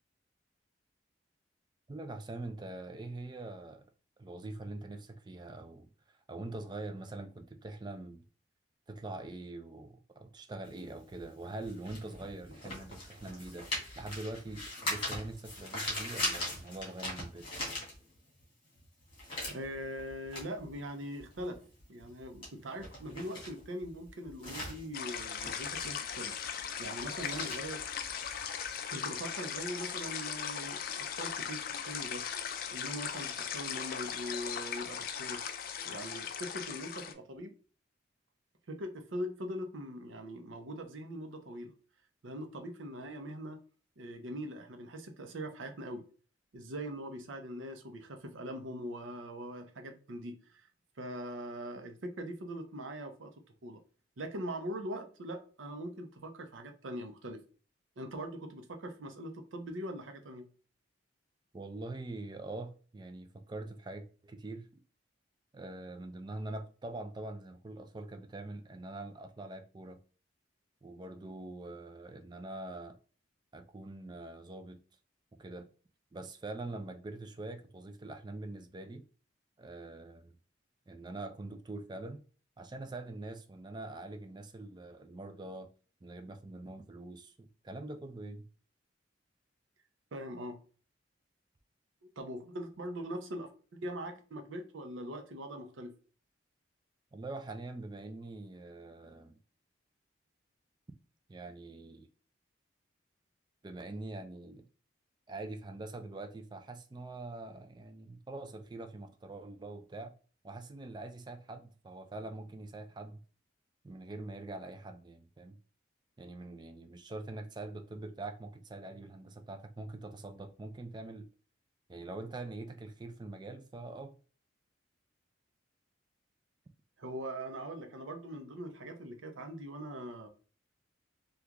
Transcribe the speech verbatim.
أقول لك يا حسام، أنت إيه هي الوظيفة اللي أنت نفسك فيها؟ أو أو أنت صغير مثلا كنت بتحلم تطلع إيه و... أو تشتغل إيه أو كده؟ وهل وأنت صغير الحلم اللي أنت بتحلم بيه ده لحد دلوقتي لسه هي نفسك في الوظيفة دي، ولا الموضوع اتغير من بدري؟ آه لا يعني اختلف. يعني انت عارف ما بين وقت للتاني ممكن الامور دي نظرتك فيها تختلف. يعني مثلا وانا صغير كنت بفكر زي مثلا آه، اطفال كتير في السن ده ان هم مثلا يفكروا ان هم يبقوا يبقى دكتور. يعني فكره ان انت تبقى طبيب، فكرة فضل- فضلت م- يعني موجودة في ذهني مدة طويلة، لأن الطبيب في النهاية مهنة آه، جميلة، إحنا بنحس بتأثيرها في حياتنا قوي. إزاي إن هو بيساعد الناس وبيخفف آلامهم و- وحاجات من دي. فالفكرة دي فضلت معايا في وقت الطفولة، لكن مع مرور الوقت لا، أنا ممكن تفكر في حاجات تانية مختلفة. أنت برضو كنت بتفكر في مسألة الطب دي ولا حاجة تانية؟ والله آه يعني فكرت في حاجات كتير. آه من ضمنها إن أنا كنت طبعا طبعا زي ما كل الأطفال كانت بتعمل إن أنا أطلع لاعب كورة. وبرضو آه، إن أنا أكون آه، ضابط وكده. بس فعلا لما كبرت شوية كانت وظيفة الأحلام بالنسبة لي آه، إن أنا أكون دكتور فعلا، عشان أساعد الناس وإن أنا أعالج الناس ال- المرضى من غير ما آخد منهم فلوس الكلام ده كله يعني. فاهم أه. طب وفضلت برضو نفس الأفكار دي معاك لما كبرت ولا دلوقتي الوضع مختلف؟ والله وحاليا بما إني آه، يعني بما إني يعني عادي في هندسة دلوقتي، فحاسس إن هو يعني خلاص الخيرة فيما اختاره الله وبتاع، وحاسس إن اللي عايز يساعد حد فهو فعلا ممكن يساعد حد من غير ما يرجع لأي حد، يعني فاهم؟ يعني من يعني مش شرط إنك تساعد بالطب بتاعك، ممكن تساعد عادي بالهندسة بتاعتك، ممكن تتصدق، ممكن تعمل يعني لو أنت نيتك الخير في المجال فأه. هو انا اقول لك، انا برضو من ضمن الحاجات اللي كانت عندي وانا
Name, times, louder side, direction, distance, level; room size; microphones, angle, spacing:
voice 1, 1.9-3.8 4.2-8.2 8.9-13.7 14.0-17.5 61.5-64.7 65.5-70.0 70.8-73.0 73.5-74.8 75.4-75.7 76.1-79.0 79.6-80.4 80.9-82.2 82.6-85.7 86.0-88.5 97.1-99.4 101.3-102.1 103.6-104.6 105.3-110.1 110.4-113.2 113.8-115.6 116.2-121.3 121.9-124.1, right 2 dB, 25° right, 0.3 m, -44 dB
sound 1, 10.7-18.4 18.7-28.8, left 1 dB, 30° left, 1.6 m, -41 dB
voice 2, 19.5-21.6 21.9-27.9 28.9-32.2 32.7-35.5 35.8-37.5 38.7-41.7 42.2-43.6 44.0-46.0 46.5-50.7 51.0-53.3 53.6-53.8 54.2-57.4 58.0-60.4 90.1-90.6 92.2-95.9 127.0-130.3, equal, 85° right, 0.6 m, -42 dB
sound 2, 24.9-37.1, left 7 dB, 50° left, 0.4 m, -38 dB
3.5 x 2.4 x 2.9 m
head